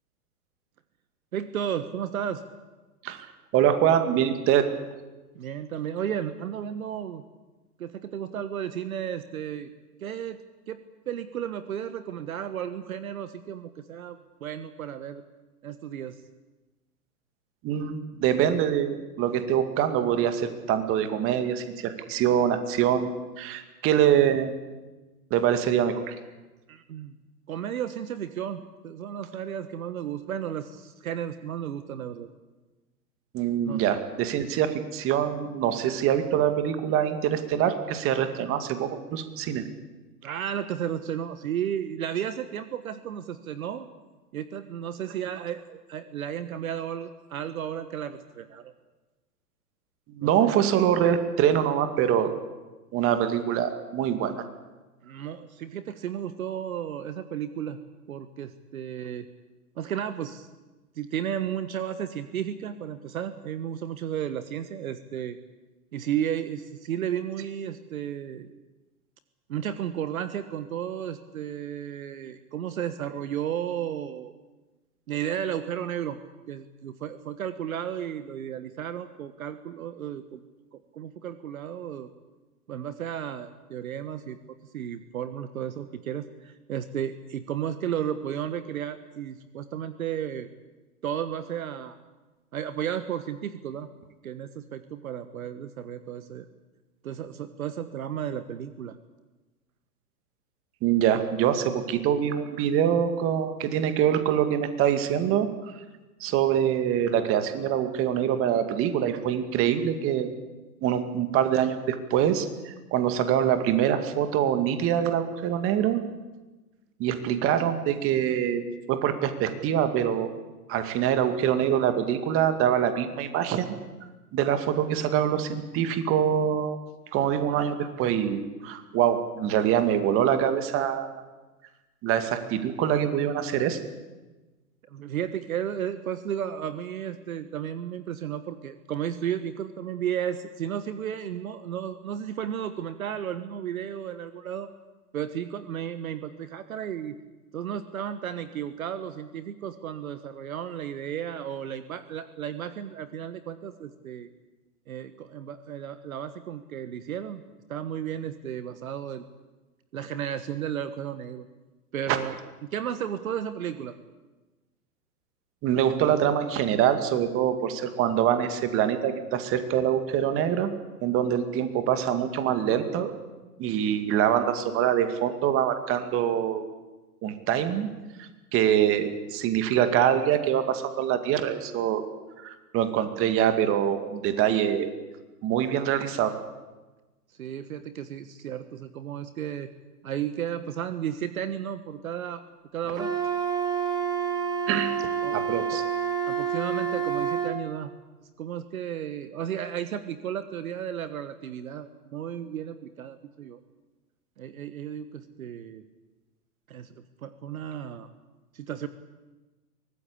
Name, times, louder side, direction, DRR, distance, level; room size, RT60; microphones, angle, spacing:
voice 1, 1.3-2.4 5.3-7.2 7.8-9.7 10.0-10.4 10.7-10.8 11.1-15.2 15.6-16.2 26.7-27.2 27.5-32.3 33.6-33.8 40.2-43.9 44.3-48.7 50.2-50.5 55.0-57.8 58.1-59.3 59.8-60.5 60.9-65.4 65.9-68.5 69.5-74.3 75.1-76.2 76.5-80.4 80.7-82.1 82.7-84.4 84.7-90.5 91.0-92.0 92.5-93.9 94.2-96.4 97.0-99.0 134.9-144.7 145.1-147.2 147.5-154.3 154.9-157.4 157.7-159.2 159.9-161.4 161.9-162.3 162.6-164.0 187.4-189.7 190.0-192.4 192.7-193.1 195.2-195.6 196.2-197.9 198.4-203.6 204.4-205.8 206.7-208.1 208.5-208.9, right 9 dB, 60° right, 12 dB, 1.4 m, -33 dB
voice 2, 3.5-4.7 17.6-24.5 25.3-26.2 33.3-39.6 50.1-52.3 52.9-54.5 100.8-105.5 106.2-110.3 110.8-116.0 117.0-118.6 118.9-120.3 120.7-123.8 124.3-126.8 127.1-131.1 132.0-133.8 162.1-162.2 165.6-170.7 171.0-173.1 173.6-176.6 177.2-177.9 178.2-182.0 182.4-184.9 185.4-186.3 194.7-195.8, right 10 dB, 30° right, 9 dB, 2.2 m, -24 dB
Wind instrument woodwind instrument, 193.0-197.6, right 7 dB, 10° right, 2.4 m, -28 dB
23.5 x 19.0 x 8.6 m, 1.2 s
hypercardioid pair, 120°, 47 cm